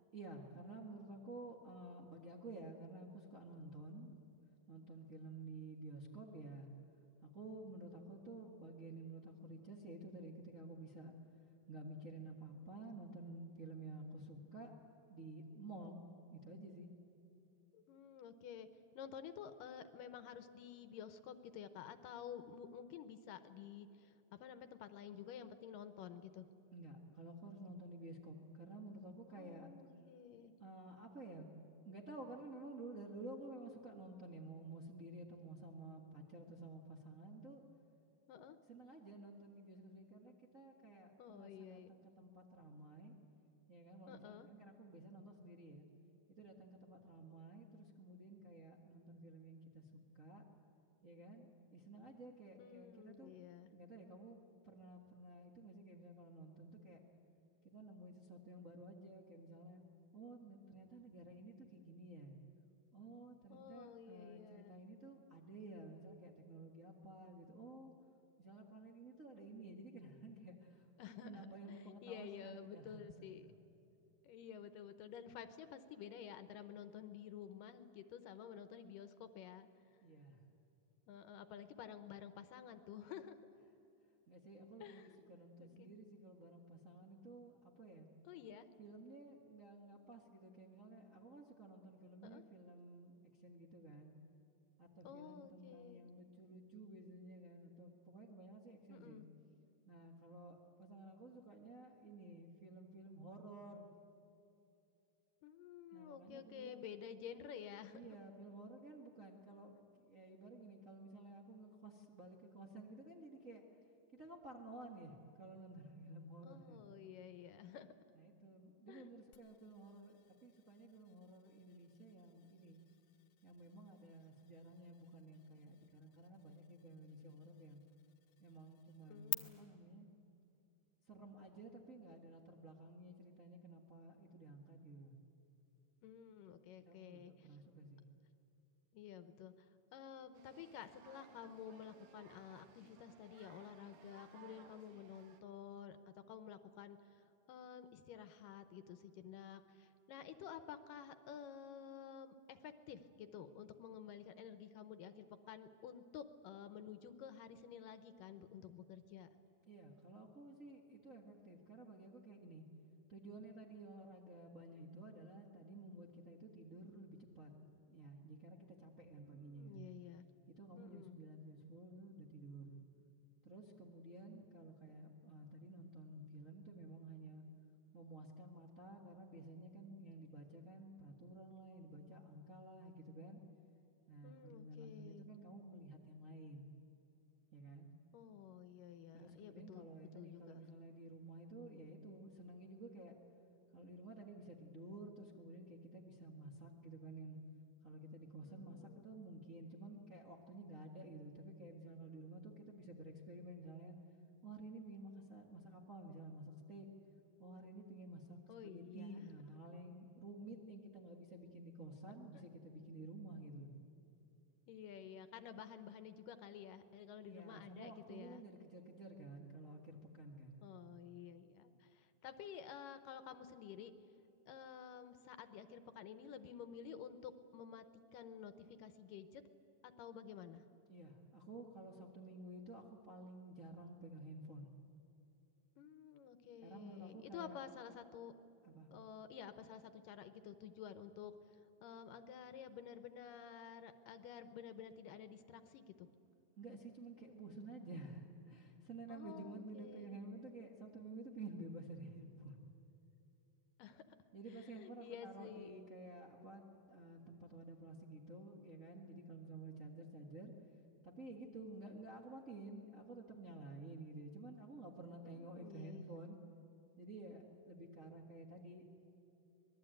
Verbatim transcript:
Iya, karena menurut aku, eee, bagi aku ya, karena aku suka nonton, nonton film di bioskop ya, aku menurut aku tuh bagian yang menurut aku recharge ya itu tadi ketika aku bisa nggak mikirin apa-apa, nonton film yang aku suka di mall, itu aja sih. Mmm, oke. Nontonnya tuh, eee, memang harus di bioskop gitu ya, Kak? Atau mu mungkin bisa di, apa namanya, tempat lain juga yang penting nonton gitu? Enggak, kalau aku harus nonton di bioskop, karena menurut aku kayak, Oke. eee, apa ya, nggak tahu karena memang dulu dari dulu aku memang suka nonton ya, mau mau sendiri atau mau sama pacar atau sama pasangan tuh, Heeh. seneng aja nonton di bioskop sendiri karena kita kayak Oh, merasa iya iya. datang ke tempat ramai, ya kan, kalau misalnya Heeh. kan karena aku biasa nonton sendiri ya, itu datang ke tempat ramai, terus kemudian kayak nonton film yang kita suka, ya kan, ya seneng aja kayak kayak kita Mmm, tuh iya. nggak tahu ya kamu pernah pernah itu nggak sih kayak misalnya kalau nonton tuh kayak kita nemuin sesuatu yang baru aja kayak misalnya, oh ternyata negara ini tuh kayak gini ya, oh ternyata, Oh, iya eee, cerita iya. ini tuh ada ya misalnya kayak teknologi apa gitu, oh misalnya planet ini tuh ada ini ya jadi kadang-kadang kayak menambah ilmu Iya pengetahuan iya, sesuatu betul hal sih. gitu. Iya, betul betul, dan vibes-nya pasti beda ya antara menonton di rumah gitu sama menonton di bioskop ya? Iya. Heeh, apalagi bareng bareng pasangan tuh. Nggak sih, aku lebih suka nonton Oke. sendiri sih kalau bareng pasangan itu, apa ya, Oh, iya? filmnya nggak nggak pas gitu, kayak misalnya aku kan suka nonton filmnya Heeh. film action gitu kan, atau film Oh, tentang oke. yang lucu-lucu biasanya kan, atau pokoknya kebanyakan sih action sih. Mhm. Nah, kalau pasangan aku sukanya ini, film-film horor. Nah, Mmm, oke makanya aku oke, bilang beda genre ya? iya, film horor kan bukan kalau ya ibaratnya gini, kalau misalnya aku ngekos balik ke kosan gitu kan jadi kayak kita kan parnoan ya kalau nonton film horor ya. Oh, iya iya. Nah itu, dia bener-bener suka film horor, tapi sukanya film horor Indonesia yang ini, yang memang ada sejarahnya, bukan yang kayak sekarang karang kan banyak ya film Indonesia horor yang memang cuman apa Mmm. namanya, serem aja tapi nggak ada latar belakangnya, ceritanya kenapa itu diangkat gitu. Mmm, oke Itu aku oke. juga kurang suka sih. Iya betul. Mmm, tapi Kak, setelah kamu melakukan, eee, aktivitas tadi ya, olahraga, kemudian kamu menonton atau kamu melakukan, mmm, istirahat gitu sejenak. Nah, itu apakah, mmm, efektif gitu untuk mengembalikan energi kamu di akhir pekan untuk, eee, menuju ke hari Senin lagi kan untuk bekerja? Iya, kalau aku sih itu efektif karena bagi aku kayak gini, tujuannya tadi olahraga banyak itu adalah tadi membuat kita itu tidur lebih cepat. Ya, jadi karena kita capek kan paginya Mmm, kan. iya iya. Itu kamu jam Mhm. sembilan, jam sepuluh udah tidur. Terus kemudian kalau kayak, eee, tadi nonton film tuh memang hanya memuaskan mata karena biasanya kan yang dibaca kan peraturan lah, yang dibaca angka lah gitu kan. Nah, Mmm, dengan oke. nonton itu kan kamu melihat yang lain, ya kan? Oh, iya iya. Terus Iya kemudian betul kalau ya betul tadi juga. kalau misalnya di rumah itu ya itu senangnya juga kayak kalau di rumah tadi bisa tidur terus kemudian kayak kita bisa masak gitu kan yang kalau kita di kosan masak itu mungkin cuman kayak waktunya nggak ada gitu tapi kayak misalnya kalau di rumah tuh kita bisa bereksperimen misalnya oh hari ini pengen masak masak apa misalnya masak steak oh hari ini pengen masak Oh, spaghetti iya. nah hal yang rumit yang kita nggak bisa bikin di kosan bisa kita bikin di rumah gitu. Iya iya, karena bahan-bahannya juga kali ya, eee, kalau di Iya rumah ada sama gitu waktunya ya? nggak dikejar-kejar kan kalau akhir pekan kan. Oh, iya iya. Tapi, eee, kalau kamu sendiri, mmm, saat di akhir pekan ini lebih memilih untuk mematikan notifikasi gadget atau bagaimana? Iya, aku kalau Sabtu Minggu itu aku paling jarang pegang handphone. Mmm, oke. Karena menurut aku Itu kayak apa salah satu apa? eee, iya, apa salah satu cara gitu, tujuan untuk, mmm, agar ya benar-benar agar benar-benar tidak ada distraksi gitu? Enggak sih, cuman kayak bosen aja. Senin sampai Oh, Jumat pindah pegang oke. handphone tuh kayak Sabtu Minggu tuh pengen bebas dari handphone. Jadi pasti handphone aku Iya taruh di sih. kayak apa, eee, tempat wadah plastik gitu, ya kan. Jadi kalau misalnya mau charger, charger. Tapi ya gitu, nggak nggak aku matiin, aku tetap nyalain gitu ya. Cuman aku nggak pernah tengok Mmm, itu iya iya. handphone. Jadi ya lebih ke arah kayak tadi,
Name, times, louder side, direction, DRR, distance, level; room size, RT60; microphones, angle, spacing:
voice 1, 0.1-4.1 4.7-6.7 7.2-11.1 11.7-14.7 15.1-16.0 16.3-16.9 26.7-29.7 30.6-31.5 31.8-37.6 38.7-43.1 43.7-45.8 46.3-50.4 51.0-53.4 53.7-54.4 54.6-57.0 57.6-59.8 60.1-62.4 62.9-67.9 68.4-70.8 71.2-73.3 80.0-80.4 84.3-88.1 88.8-93.1 93.4-94.1 94.8-99.2 99.9-103.9 105.9-106.8 107.9-113.7 114.1-116.8 118.1-122.8 123.4-127.8 128.4-130.1 131.1-135.2 136.9-138.0 159.7-162.6 163.1-167.5 167.9-169.8 170.5-172.7 173.4-177.4 177.9-183.4 184.1-186.7 187.5-187.9 189.1-193.1 193.7-197.4 197.8-203.9 204.4-206.9 207.4-208.4 208.6-213.7 217.3-220.6 230.9-234.7 236.6-237.6 238.6-238.9 246.6-252.5 254.3-256.6 256.9-260.5 261.0-266.4 267.0-268.8, right 2 dB, 40° right, -1 dB, 1.2 m, -53 dB
voice 2, 17.7-18.7 19.0-26.5 29.3-30.5 38.3-38.6 41.2-42.0 44.1-44.5 52.6-53.7 63.5-64.7 71.0-73.5 74.2-80.0 81.1-83.4 84.8-85.3 85.6-85.9 88.2-88.7 92.2-92.4 95.0-96.0 98.9-99.3 105.4-108.2 116.4-117.9 118.9-119.1 129.1-129.7 136.0-137.5 138.9-159.3 169.2-170.3 170.8-171.2 184.2-185.3 188.1-190.7 198.4-199.2 208.5-209.3 214.7-218.4 220.6-223.9 224.5-227.9 228.1-229.4 230.0-230.6 235.8-238.3 238.9-246.1 249.1-250.2 253.8-254.0 254.5-255.7 265.2-266.2, left 8 dB, 75° left, 10 dB, 2.5 m, -52 dB
sound 1, 119.3-129.3, left 14 dB, 90° left, 2.9 m, -52 dB
sound 2, 140.3-145.4, right 6 dB, 60° right, 2.2 m, -63 dB
25.5 x 20.5 x 9.0 m, 2.9 s
omnidirectional pair, 4.1 m